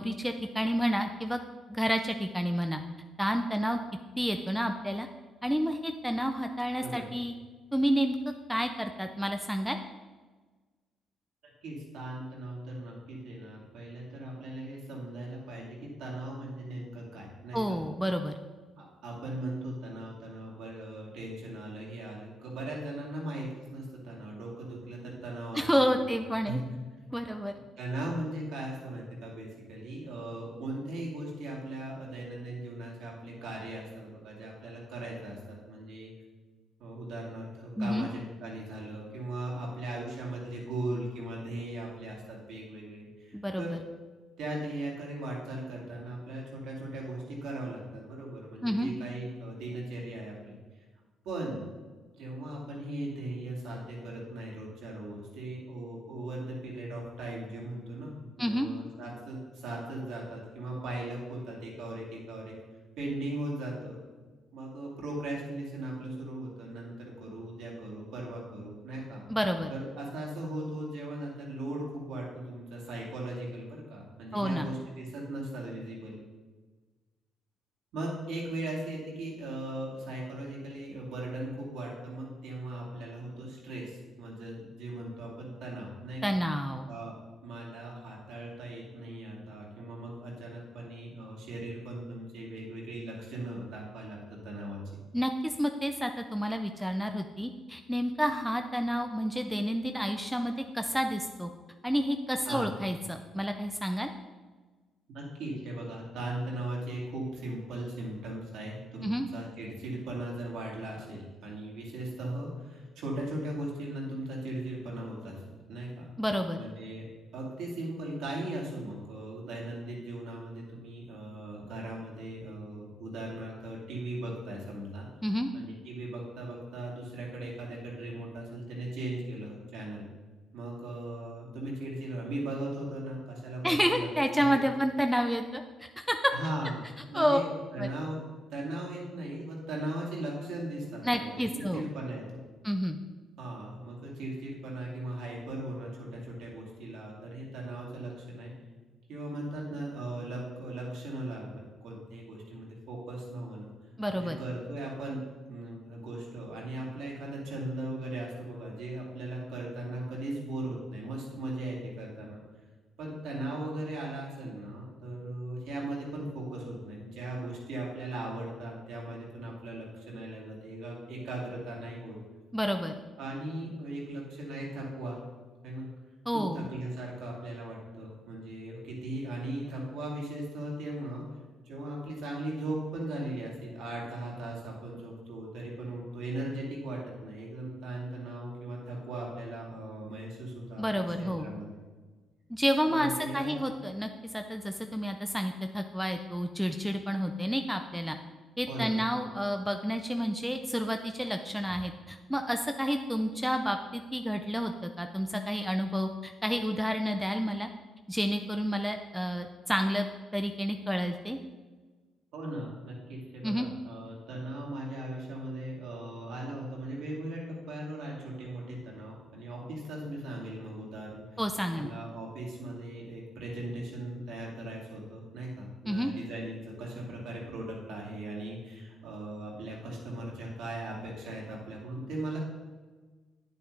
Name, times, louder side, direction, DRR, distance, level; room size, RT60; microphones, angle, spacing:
voice 1, 0.0-1.4 1.7-2.8 3.2-3.8 4.2-5.1 5.4-7.3 7.7-9.8 17.5-18.3 25.5-26.6 27.1-27.5 37.8-38.1 43.3-43.8 48.6-48.9 58.4-58.7 69.3-69.7 74.3-74.7 86.2-86.9 95.1-101.5 101.8-104.1 109.0-109.3 116.2-116.6 125.2-125.5 133.6-136.3 137.1-137.4 137.8-137.9 141.0-141.8 142.6-143.0 154.0-154.4 172.5-173.0 176.3-176.7 190.8-191.5 192.5-198.2 198.6-207.7 208.1-210.1 210.3-211.4 213.4-213.7 221.4-221.9 225.9-226.1, equal, ahead, 5 dB, 0.5 m, -30 dB
voice 2, 6.7-7.1 11.6-17.8 18.8-26.0 26.4-26.7 27.8-36.1 36.8-43.8 44.4-50.6 51.2-51.6 52.2-62.5 63.0-64.1 64.5-69.2 69.7-76.2 77.9-86.4 86.9-87.2 87.4-95.0 102.4-102.7 105.1-115.4 115.7-116.1 116.6-117.0 117.3-125.1 125.5-130.1 130.5-134.1 134.4-134.6 136.3-138.2 138.5-142.2 143.4-148.5 149.1-153.7 154.1-155.2 155.5-162.4 163.0-172.2 173.2-175.2 175.6-175.9 176.3-181.2 181.6-191.7 192.9-193.5 198.7-199.0 212.3-221.4 221.7-232.4, right 1 dB, 80° right, -2 dB, 2.5 m, -38 dB
9.4 x 7.9 x 3.3 m, 1.3 s
cardioid pair, 90°, 0 cm